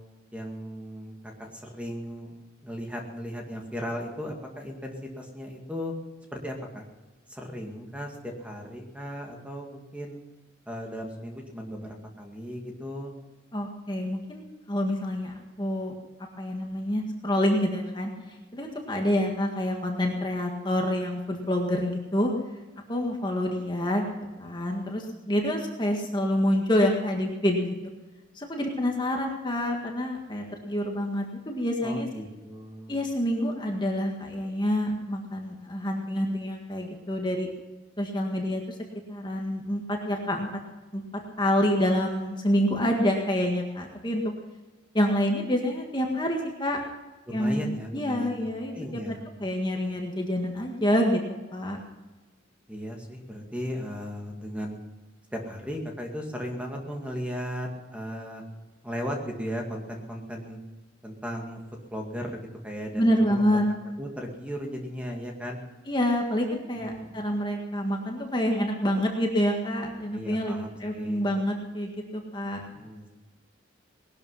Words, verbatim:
yang Kakak sering ngelihat-ngelihat yang viral itu apakah intensitasnya itu seperti apa, Kak? Sering kah, setiap hari kah, atau mungkin, eee, dalam seminggu cuman beberapa kali gitu? Oke, mungkin kalau misalnya aku, apa ya namanya, scrolling gitu ya kan, itu kan suka ada ya Kak, kayak konten kreator yang food vlogger gitu, aku nge-follow dia gitu kan, terus dia tuh kayak selalu muncul ya Kak di feed gitu. Terus aku jadi penasaran Kak, karena kayak tergiur banget. Itu Oh biasanya sih gitu. iya seminggu adalah kayaknya makan, eee, hunting-hunting yang kayak gitu dari sosial media itu sekitaran empat ya Kak, empat empat kali dalam seminggu ada kayaknya Kak. Tapi untuk yang lainnya biasanya tiap hari sih Kak, yang Lumayan ya, iya lumayan iya, itu sering tiap ya. hari tuh kayak nyari-nyari jajanan aja gitu Kak. Iya sih berarti, eee, dengan setiap hari Kakak itu sering banget tuh ngelihat, eee, ngelewat gitu ya konten-konten tentang food vlogger gitu kayak dan Bener itu membuat banget. Kakak tuh tergiur jadinya ya kan? Iya, apalagi kan kayak Mhm, cara mereka makan tuh kayak enak banget gitu ya Kak, dan iya akunya lagi paham craving sih, banget kayak gitu Kak. mhm.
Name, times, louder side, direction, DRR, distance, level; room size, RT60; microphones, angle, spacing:
voice 1, 0.3-2.3 2.6-5.9 6.3-6.8 7.3-10.2 10.7-13.1 31.8-33.1 47.3-48.5 48.7-49.2 52.7-54.8 55.3-58.4 58.8-60.6 61.0-61.6 61.9-63.6 64.0-65.6 66.7-67.2 70.1-71.2 72.7-73.1, equal, 5° right, 1 dB, 2.1 m, -36 dB
voice 2, 13.5-16.0 16.4-22.3 22.9-24.1 24.4-27.8 28.4-32.1 32.9-37.5 38.0-38.8 39.1-40.5 40.9-41.0 41.4-44.2 44.9-46.8 47.3-47.6 47.9-49.0 49.4-51.2 51.5-51.8 62.9-63.7 65.9-72.6, equal, 20° left, 2 dB, 1.7 m, -27 dB
19.5 x 12.0 x 5.7 m, 1.2 s
head